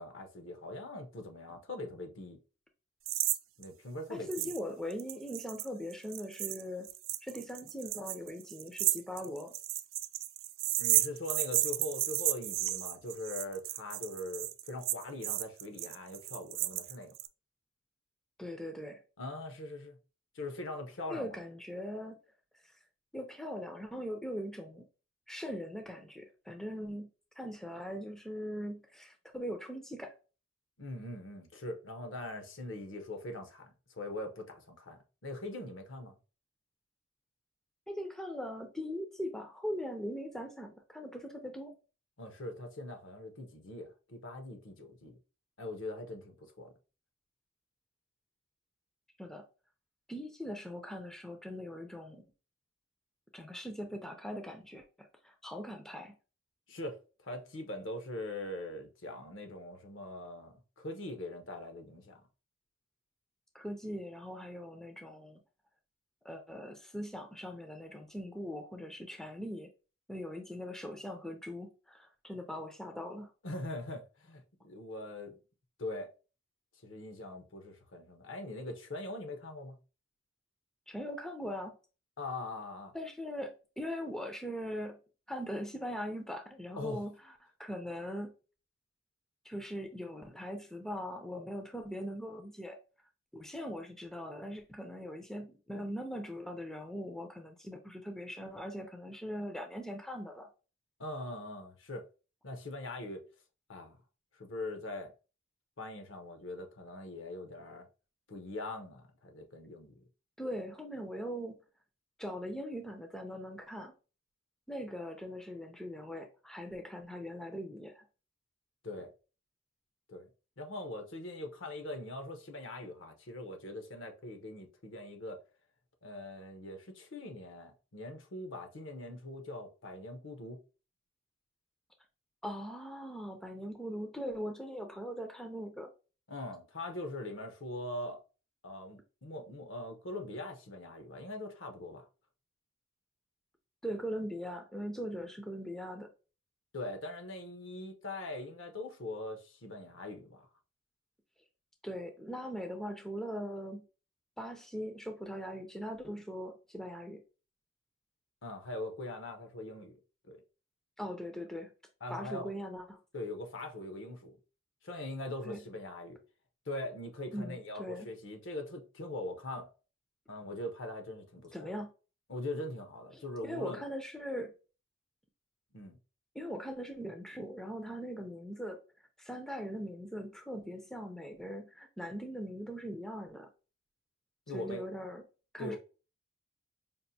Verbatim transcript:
S G 好像不怎么样，特别特别低，那评分特别低。S G 我唯一印象特别深的是是第三季吗？有一集是吉巴罗。你是说那个最后最后一集吗？就是他就是非常华丽，然后在水里啊又跳舞什么的，是那个吗？对对对。啊，是是是，就是非常的漂亮。那个感觉又漂亮，然后又又有一种瘆人的感觉，反正看起来就是特别有冲击感。嗯嗯嗯，是。然后但是新的一季说非常惨，所以我也不打算看。那个黑镜你没看吗？黑镜看了第一季吧，后面零零散散的，看的不是特别多。嗯，是他现在好像是第几季啊？第八季、第九季？哎，我觉得还真挺不错的。是的，第一季的时候看的时候，真的有一种整个世界被打开的感觉，好敢拍。是，它基本都是讲那种什么科技给人带来的影响。科技，然后还有那种。呃，思想上面的那种禁锢，或者是权力，因为有一集那个首相和猪，真的把我吓到了。我对，其实印象不是很深。哎，你那个全游你没看过吗？全游看过呀。啊。但是因为我是看的西班牙语版，然后可能就是有的台词吧，我没有特别能够理解。主线我是知道的，但是可能有一些没有那么主要的人物，我可能记得不是特别深，而且可能是两年前看的了。嗯嗯嗯，是。那西班牙语啊，是不是在翻译上，我觉得可能也有点不一样啊？它这跟英语。对，后面我又找了英语版的再慢慢看，那个真的是原汁原味，还得看它原来的语言。对，对。然后我最近又看了一个，你要说西班牙语哈，其实我觉得现在可以给你推荐一个，呃，也是去年年初吧，今年年初叫《百年孤独》。哦，《百年孤独》，对，我最近有朋友在看那个。嗯，他就是里面说，呃，莫莫呃哥伦比亚西班牙语吧，应该都差不多吧。对，哥伦比亚，因为作者是哥伦比亚的。对，但是那一代应该都说西班牙语吧？对，拉美的话，除了巴西说葡萄牙语，其他都说西班牙语。嗯，还有个圭亚那，他说英语。对。哦，对对对，法属圭亚那。对，有个法属，有个英属，剩下应该都说西班牙语。对，你可以看那，你要说学习、嗯、这个特挺火，我看了，嗯，我觉得拍的还真是挺不错。怎么样？我觉得真挺好的，就是因为我看的是，嗯。因为我看的是原著，然后他那个名字，三代人的名字特别像，每个人男丁的名字都是一样的，所以就有点看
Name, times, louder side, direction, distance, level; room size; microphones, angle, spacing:
voice 1, 0.0-2.4 3.6-4.5 10.8-17.1 19.2-20.0 20.3-21.4 30.8-36.2 42.2-45.1 45.6-46.7 56.7-62.2 73.4-75.4 75.8-76.1 76.8-79.8 82.2-82.9 86.8-87.0 101.0-102.1 102.4-103.2 103.7-104.0 104.4-105.1 105.8-107.9 108.3-110.0 118.8-119.1 120.1-120.3 120.6-125.4 126.0-130.6 136.3-138.2 138.6-142.1 146.7-150.5 158.4-160.0 160.3-160.4 162.0-162.4 163.1-164.4 164.8-166.2 166.7-169.7 170.3-171.7 172.3-173.8 175.7-176.0 184.5-184.8 185.6-185.8, left 1 dB, 60° left, 0.8 m, -42 dB
sound 1, 3.1-3.4 3.6-3.7 4.3-4.6 4.9-17.3, right 15 dB, 65° right, 0.3 m, -33 dB
voice 2, 4.1-6.9 7.2-9.5 18.4-19.0 21.1-22.2 22.5-22.7 23.1-24.8 25.3-27.1 27.4-30.1 37.9-41.7 49.2-49.4 50.1-52.2 53.3-56.2 63.5-65.4 66.2-69.7 70.1-73.3 80.9-81.8 82.9-85.0 85.3-88.3 89.4-92.8 93.3-100.5 110.4-111.6 112.2-113.9 114.7-118.1 119.0-119.1 132.4-135.9 143.8-146.1 151.8-153.9 154.4-157.2 161.0-161.7 162.1-163.0 165.4-165.6 167.3-168.1 171.5-171.9 173.1-174.5 176.3-178.8 179.2-183.5 184.5-185.2 185.5-185.8, equal, 5° left, 0.4 m, -41 dB
5.2 x 2.5 x 2.7 m
head